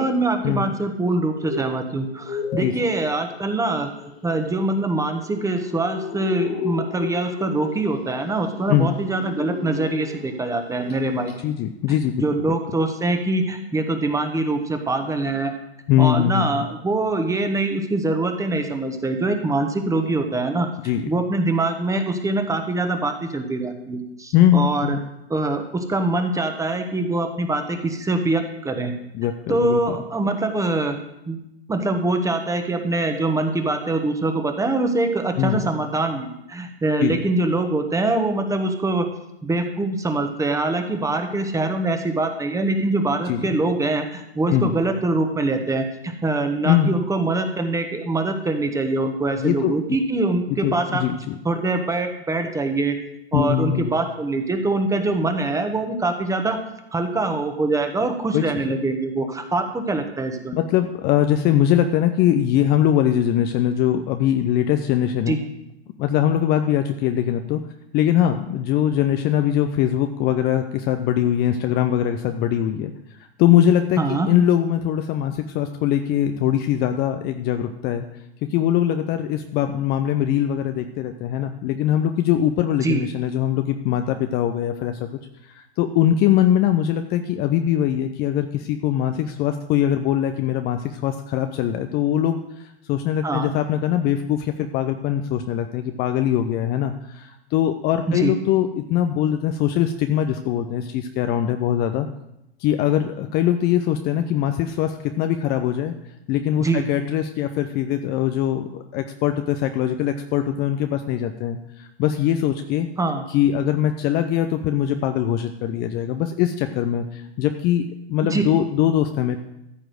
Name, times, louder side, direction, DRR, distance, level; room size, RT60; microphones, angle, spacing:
voice 1, 0.0-3.9 4.2-11.5 12.2-15.5 16.0-20.7 21.1-25.0 25.3-28.9 29.5-31.0 31.3-31.4 31.7-39.1 39.4-51.0 51.4-53.0 53.3-56.6 56.9-60.5 65.3-65.4 74.0-74.3 82.8-83.0 93.2-93.5 98.1-98.3 106.6-106.9 113.0-113.2 118.2-118.4, right 2 dB, 10° right, 6 dB, 1.3 m, -23 dB
sound 1, 1.2-10.4 10.7-11.0 11.3-11.4, left 7 dB, 70° left, 1.4 m, -34 dB
voice 2, 11.4-12.3 15.9-16.5 20.8-21.1 24.3-25.0 29.1-30.0 35.4-35.7 37.0-37.2 43.3-43.4 44.5-44.7 46.6-47.0 49.4-50.0 50.6-51.3 53.3-53.9 58.3-58.4 60.5-65.4 66.0-67.6 67.9-72.9 73.4-78.0 78.5-85.1 85.8-92.4 92.9-102.1 102.6-105.9 106.3-112.9 113.3-119.4, left 11 dB, 30° left, 7 dB, 0.6 m, -21 dB
14.0 x 4.8 x 7.9 m, 0.85 s
figure-of-eight pair, 105°, 32 cm